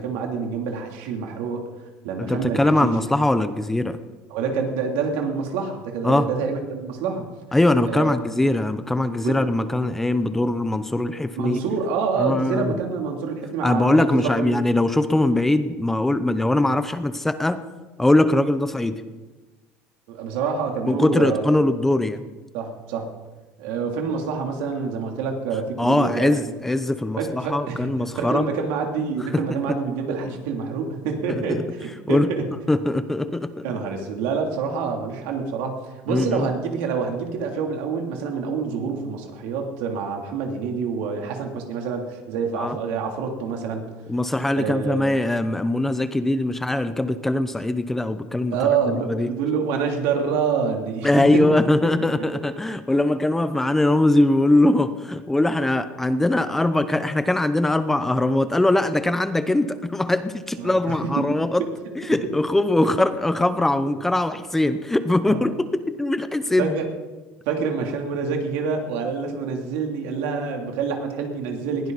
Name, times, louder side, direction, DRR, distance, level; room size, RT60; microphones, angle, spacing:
voice 1, 0.0-1.6 2.0-3.0 4.3-7.3 7.9-8.1 9.2-9.4 11.4-14.6 20.1-21.4 22.5-23.1 23.6-26.5 27.2-27.9 28.2-32.4 33.6-43.9 44.5-45.0 48.5-51.6 60.6-61.3 62.0-62.1 62.8-62.9 65.3-65.4 66.6-66.9 67.5-71.9, right 5 dB, 80° right, 2 dB, 3.0 m, -27 dB
voice 2, 2.2-4.0 6.0-6.3 7.5-11.6 12.2-12.7 13.6-17.6 18.0-19.0 20.9-22.2 25.8-28.5 29.3-29.8 31.3-31.6 32.1-32.3 32.7-33.6 36.1-36.5 42.6-42.8 44.1-49.3 51.0-61.6 62.0-66.7, left 1 dB, 5° left, 11 dB, 0.7 m, -21 dB
20.5 x 16.0 x 4.1 m, 1.2 s
cardioid pair, 155°, 4 cm